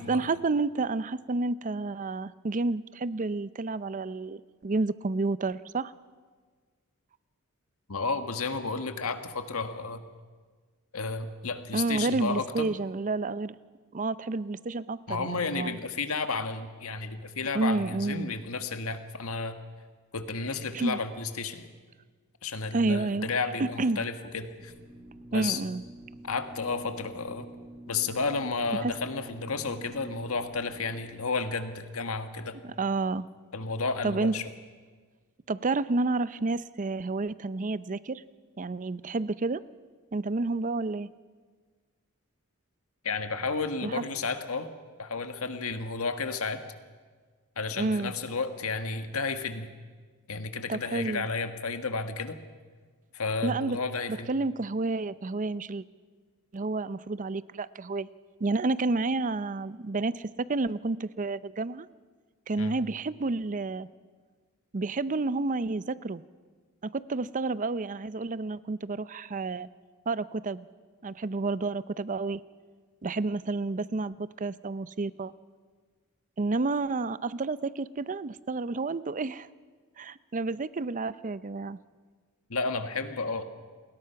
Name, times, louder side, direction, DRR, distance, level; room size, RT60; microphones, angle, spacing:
voice 1, 0.0-5.9 11.7-13.6 13.9-15.8 17.5-18.3 20.7-21.0 22.7-23.3 23.6-24.0 25.3-25.8 28.7-28.9 32.6-33.3 34.0-34.4 35.5-38.2 38.6-39.6 40.1-41.1 43.8-44.0 47.8-48.1 50.7-51.3 53.4-53.8 54.3-55.8 56.5-58.1 58.4-61.9 62.5-63.9 64.7-66.2 66.8-69.7 70.1-70.7 71.0-72.4 73.0-75.3 76.4-79.5 80.0-81.8, right 3 dB, 35° right, 17 dB, 0.6 m, -30 dB
voice 2, 7.9-10.0 10.9-12.7 15.1-19.6 20.1-21.7 22.4-24.7 25.3-25.6 26.2-27.5 27.9-32.6 33.5-34.4 43.0-44.7 45.0-46.6 47.5-49.7 50.3-52.4 53.1-54.3 62.6-62.8 82.5-83.4, left 4 dB, 80° left, 8 dB, 1.7 m, -32 dB
sound 1, 24.6-31.0, right 1 dB, 20° right, 7.8 m, -48 dB
29.0 x 20.5 x 5.8 m, 1.5 s
head